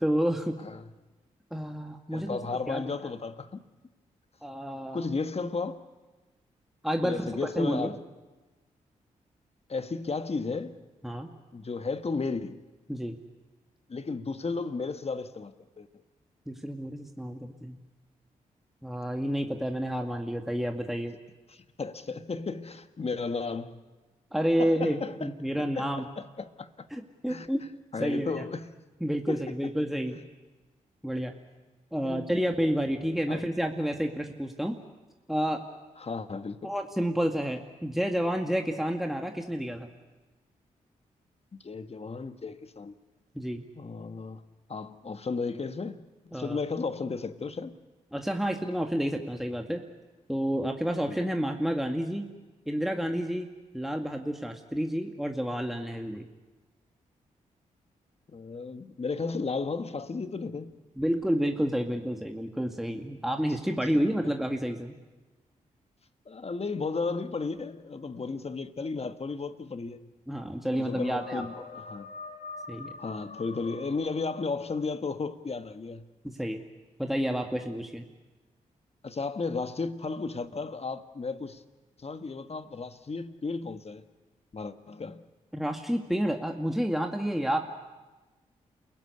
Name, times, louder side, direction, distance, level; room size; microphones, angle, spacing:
voice 1, 0.0-0.6 1.5-2.4 2.7-2.8 4.4-5.0 6.8-7.3 7.6-7.9 11.0-11.3 12.9-13.2 16.5-17.8 18.8-21.1 24.3-26.1 26.9-27.6 28.0-28.5 29.0-30.2 31.0-31.3 31.9-34.8 35.3-35.6 36.6-39.9 43.3-43.7 46.3-46.6 48.1-49.8 50.3-52.3 52.7-53.5 53.7-56.3 61.0-65.0 70.3-71.4 72.7-72.9 76.2-76.6 77.0-78.1 85.5-87.6, equal, ahead, 2.1 m, -30 dB
voice 2, 0.6-0.9 2.1-3.6 4.9-5.8 7.0-8.0 9.7-10.8 11.5-12.6 13.9-15.9 21.5-23.8 24.6-25.3 25.6-26.9 27.3-27.5 27.9-28.7 29.3-29.4 32.0-32.3 33.3-33.4 36.0-36.7 41.5-42.9 43.7-44.4 44.7-47.8 51.1-51.2 58.3-60.7 63.9-64.3 66.2-70.1 70.7-72.1 73.0-76.1 79.0-81.6 82.0-84.0 84.5-85.2, left 4 dB, 45° left, 1.5 m, -34 dB
sound 1, 70.8-74.9, left 4 dB, 65° left, 2.3 m, -44 dB
28.0 x 16.5 x 9.8 m
supercardioid pair, 45°, 15 cm